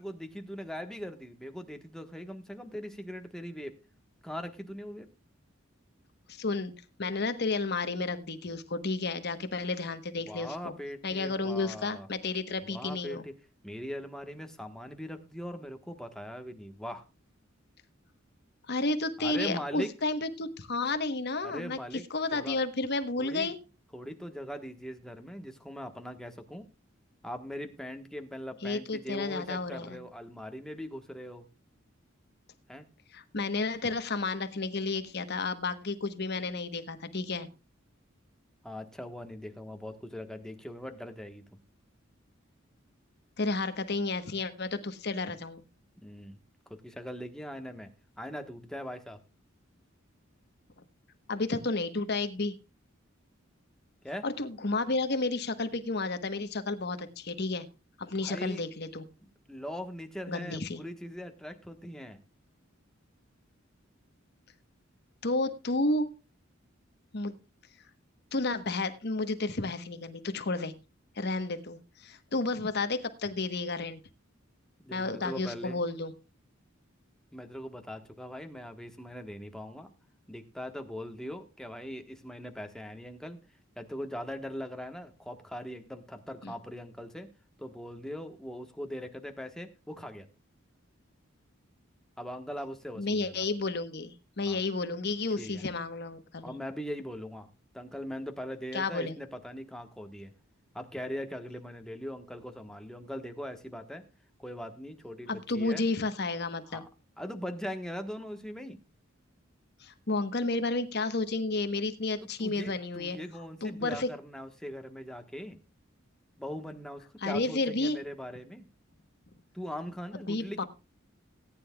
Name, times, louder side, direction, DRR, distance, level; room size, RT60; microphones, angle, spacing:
voice 1, 0.0-3.7 4.2-5.1 10.3-12.1 12.6-13.3 13.6-17.0 19.2-19.9 21.4-22.1 22.3-22.6 23.2-23.5 23.9-26.7 27.2-31.5 32.7-32.9 38.6-41.4 46.0-46.4 46.7-47.9 48.2-49.2 54.0-54.3 58.1-58.6 59.2-62.2 74.8-75.8 77.3-79.9 80.3-83.4 83.8-87.3 87.6-90.3 92.2-93.4 94.5-94.6 95.4-95.6 96.4-97.5 97.7-100.3 100.7-104.0 104.4-105.8 106.7-106.9 107.2-108.8 112.4-115.6 116.4-118.7 119.5-120.6, equal, 5° left, 5 dB, 1.2 m, -40 dB
voice 2, 6.3-6.7 7.0-10.7 11.0-13.2 18.7-21.8 22.1-23.6 28.6-30.0 33.1-37.5 43.4-45.6 51.3-52.5 54.2-57.7 58.0-59.1 60.3-60.8 65.2-66.1 67.1-67.3 68.3-70.7 71.2-74.0 74.9-76.1 86.4-86.5 93.0-96.4 98.7-99.2 105.3-106.8 109.8-113.2 113.6-114.1 117.2-118.0 120.3-120.6, left 3 dB, 55° left, 9 dB, 1.1 m, -31 dB
18.0 x 9.7 x 2.3 m, 0.30 s
head